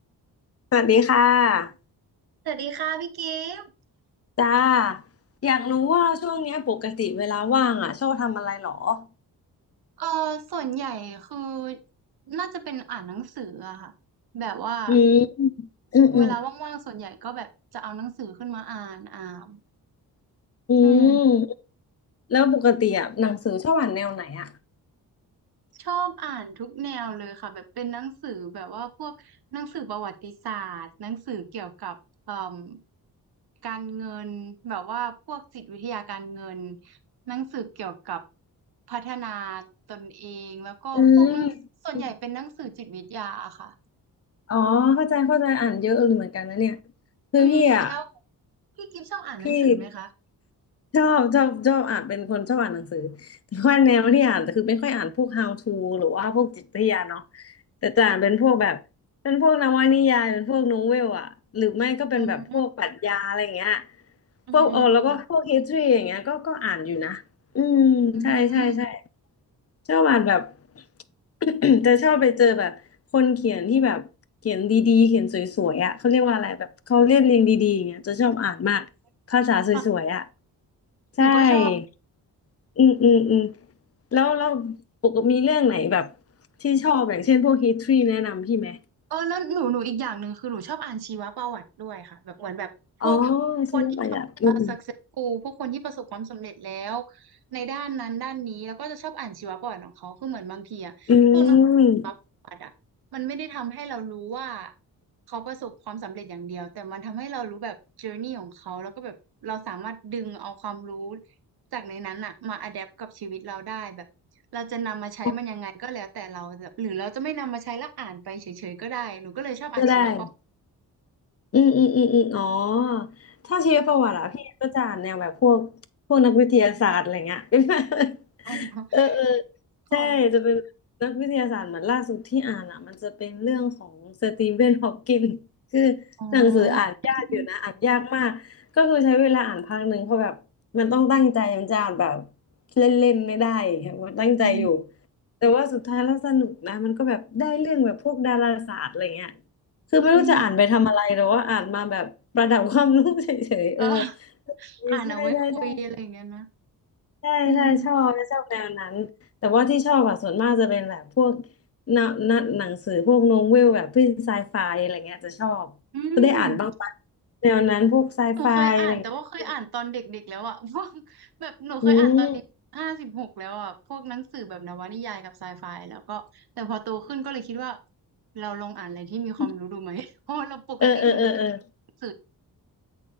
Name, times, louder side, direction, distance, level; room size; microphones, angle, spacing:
voice 1, 0.7-1.7 4.4-5.0 5.4-9.0 14.9-15.7 15.9-16.3 20.7-21.5 22.3-24.5 40.9-41.5 41.9-42.0 44.5-46.8 47.3-47.9 49.4-49.8 50.9-53.2 53.5-57.5 57.8-58.8 59.2-63.8 64.5-67.2 67.5-69.0 69.9-70.5 71.4-72.8 73.1-74.0 74.4-78.8 79.3-80.2 81.2-81.8 82.8-83.5 84.1-84.8 85.0-86.1 86.6-88.8 93.0-94.8 101.1-102.0 115.2-115.3 119.8-120.3 121.5-123.1 123.5-125.7 126.1-128.2 128.4-129.4 129.9-130.6 131.0-135.4 135.7-136.0 136.3-138.4 138.8-140.4 140.7-142.2 142.8-144.8 145.4-149.3 149.9-154.0 154.8-155.8 157.2-159.1 159.4-161.4 161.9-165.7 166.2-166.9 167.4-169.0 171.8-172.4 179.4-179.5 180.8-181.6, left 7 dB, 40° left, 0.8 m, -21 dB
voice 2, 2.4-3.7 10.0-11.8 12.3-13.9 14.3-15.0 16.1-17.5 17.7-19.6 20.8-21.2 25.8-32.0 32.3-32.8 33.6-37.0 37.3-38.2 38.9-41.4 41.8-43.7 47.4-48.0 48.8-50.1 62.2-62.6 64.5-65.2 68.1-68.8 79.7-79.8 81.2-81.7 89.1-92.7 93.0-93.2 93.7-93.9 94.7-94.8 95.2-101.5 102.0-102.1 102.5-102.7 103.1-104.7 105.3-109.2 109.4-111.2 111.7-114.1 114.5-120.1 123.7-124.0 128.5-129.1 129.9-130.2 136.2-136.8 137.3-137.5 144.4-144.7 150.1-150.4 153.8-154.1 154.6-156.5 157.4-157.9 165.9-166.6 168.4-172.3 172.7-177.8 178.3-181.3 182.0-182.1, right 8 dB, 70° right, 1.1 m, -33 dB
8.1 x 4.5 x 4.6 m
cardioid pair, 80°, 39 cm